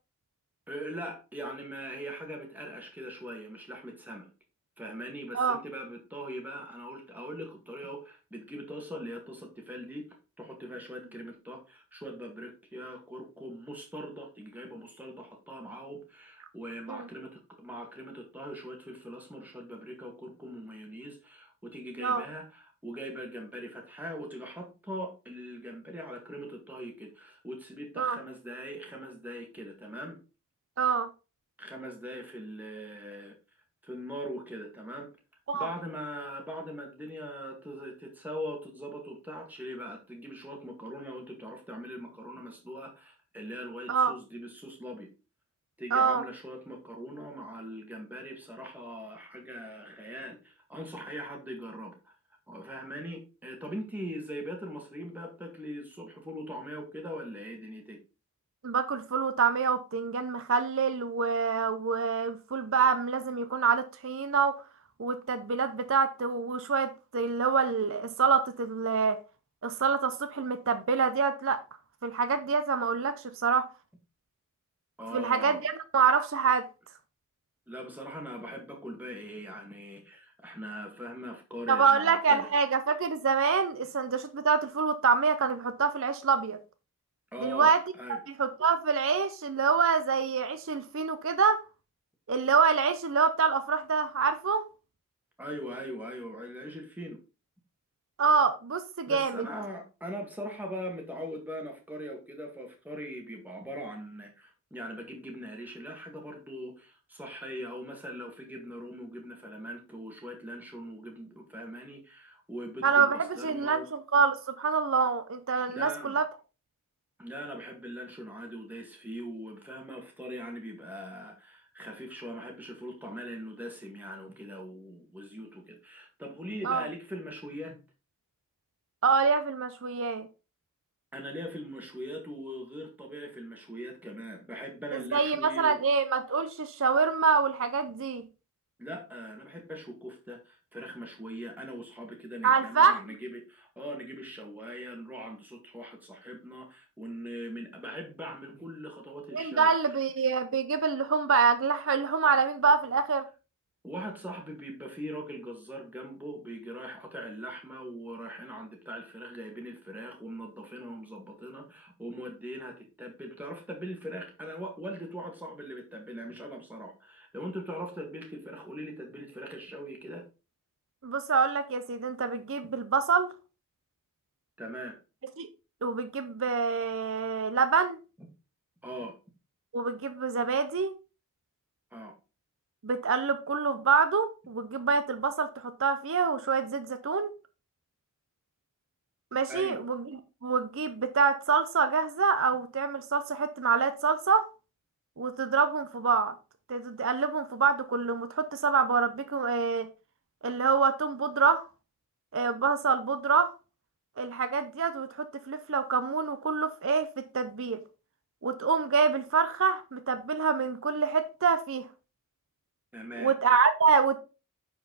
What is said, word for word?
آه، لا يعني ما هي حاجة بتقرقش كده شوية، مش لحمة سمك. فاهماني؟ بس انت اه. بقى بالطهي بقى، انا قلت اقول لك الطريقة اهو. بتجيبي طاسة، اللي هي طاسة التيفال دي، تحط فيها شوية كريمة طهي، شوية بابريكا، كركم، مستردة، تيجي جايبة مستردة حطها معاهم، ومع مم. كريمة الك- مع كريمة الطهي شوية فلفل اسمر، شوية بابريكا وكركم ومايونيز، وتيجي اه. جايباها، وجايبة الجمبري فتحاه، وتيجي حاطة الجمبري على كريمة الطهي كده، وتسيبيه بتاع اه. خمس دقايق، خمس دقايق كده، تمام. اه. خمس دقايق في ال- في النار وكده، تمام. اه. بعد ما بعد ما الدنيا تز- تتسوى وتتظبط وبتاع، تشيلي بقى، تجيبي شويه مكرونه، لو انت بتعرفي تعملي المكرونه مسلوقه، اللي هي الوايت اه. صوص دي بالصوص الابيض. تيجي عامله اه. شويه مكرونه مع الجمبري، بصراحه حاجه خيال. انصح اي حد يجربها. فاهماني؟ آه، طب انت زي بقية المصريين بقى، بتاكلي الصبح فول وطعميه وكده، ولا ايه دنيتك؟ باكل فول وطعمية وبتنجان مخلل و... وفول بقى لازم يكون عليه طحينة و... والتتبيلات بتاعت وشوية اللي هو ال- السلطة ال... السلطة الصبح المتبلة ديت. لا، في الحاجات ديت ما اقولكش بصراحة. في الحاجات اه. ديت أنا ما اعرفش حد. لا بصراحة أنا بحب آكل بقى إيه يعني، إحنا فاهمة في طب قرية اقول هنا لك على وكده. حاجة، فاكر زمان السندوتشات بتاعت الفول والطعمية كانوا بيحطوها في العيش الابيض؟ آه دلوقتي أي. بيحطوها في العيش اللي هو زي عيش الفينو كده، اللي هو العيش اللي هو بتاع الافراح ده، عارفه؟ أيوه أيوه أيوه، العيش الفينو. اه، بص بس جامد. أنا أنا بصراحة بقى متعود بقى، أنا في قرية وكده، ففطاري بيبقى عبارة عن، يعني بجيب جبنة قريش، اللي هي حاجة برضو صحية، أو مثلا لو في جبنة رومي وجبنة فلامنك وشوية لانشون وجبنة، فاهماني؟ وبيض انا ما بحبش بالبسطرمة. اللانشون خالص، سبحان الله، انت الناس لا كلها بت... لا انا بحب اللانشون عادي ودايس فيه، وفاهمه افطار يعني بيبقى خفيف شويه، ما بحبش الفول الطعميه لانه دسم يعني وكده، و- وزيوت وكده. طب قولي لي بقى، اه. ليك في المشويات؟ اه، ليها في المشويات. انا ليا في المشويات، وغير طبيعي في المشويات كمان، بحب انا اللي زي مثلا اشوي. ايه؟ ما تقولش الشاورما والحاجات دي. لا انا بحب اشوي كفته، فراخ مشويه، انا واصحابي كده على نتجمع، الفحم. نجيب اه نجيب الشوايه، نروح عند سطح واحد صاحبنا، ون من بحب اعمل كل خطوات مين بقى الشوي. اللي بي... بيجيب اللحوم بقى؟ اللح- اللحوم على مين بقى في الاخر؟ واحد صاحبي بيبقى فيه راجل جزار جنبه، بيجي رايح قاطع اللحمة، ورايحين عند بتاع الفراخ، جايبين الفراخ ومنضفينها ومظبطينها ومودينها تتبل. بتعرف تتبيل الفراخ؟ انا و- والدة واحد صاحبي اللي بتتبلها، مش انا بصراحة. لو انت بتعرف تتبيلة الفراخ، قولي لي تتبيلة فراخ الشوي كده. بص اقول لك يا سيدي، انت بتجيب البصل، تمام. ماشي، وبتجيب آه، لبن، اه. وبتجيب زبادي، اه. بتقلب كله في بعضه، وبتجيب بيضة البصل تحطها فيها وشوية زيت زيتون، ماشي، ايوه. وتجيب وتجيب بتاعة صلصة جاهزة او تعمل صلصة، حتة معلقة صلصة، وتضربهم في بعض، تد- تقلبهم في بعض كلهم، وتحط سبع بهارات بيكو آه اللي هو توم بودرة، آه بصل بودرة، الحاجات ديت، وتحط فلفلة وكمون، وكله في ايه، في التتبيل، وتقوم جايب الفرخة متبلها من كل حتة فيها، تمام. وتقعدها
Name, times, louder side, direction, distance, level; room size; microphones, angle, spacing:
voice 1, 0.7-4.3 4.8-10.1 10.4-30.2 31.6-33.3 33.8-35.1 35.5-45.1 45.8-52.1 52.5-58.0 75.0-75.6 77.7-82.5 87.3-88.2 95.4-97.2 99.1-113.9 115.7-116.2 117.2-127.8 131.1-135.8 138.8-149.7 153.8-170.3 174.6-175.0 178.8-179.1 181.9-182.1 189.5-189.8 212.9-213.4, equal, 10° right, 1.9 m, -41 dB
voice 2, 30.8-31.1 35.5-35.7 43.9-44.1 45.9-46.2 58.6-64.6 65.0-69.2 69.6-71.6 72.0-73.7 75.1-76.7 81.7-86.6 87.4-87.8 88.1-91.6 92.3-94.6 98.2-99.4 112.8-113.2 113.4-113.8 114.1-116.2 126.6-126.9 129.0-130.3 134.9-138.3 142.4-143.0 149.3-153.2 171.0-173.3 175.4-175.5 175.8-178.0 179.7-181.0 182.8-187.3 189.3-190.0 190.4-194.5 195.2-196.4 196.7-199.9 200.4-201.7 202.3-203.5 204.2-207.8 208.4-211.9 213.2-214.2, right 5 dB, 60° right, 0.7 m, -26 dB
10.0 x 4.7 x 4.0 m
head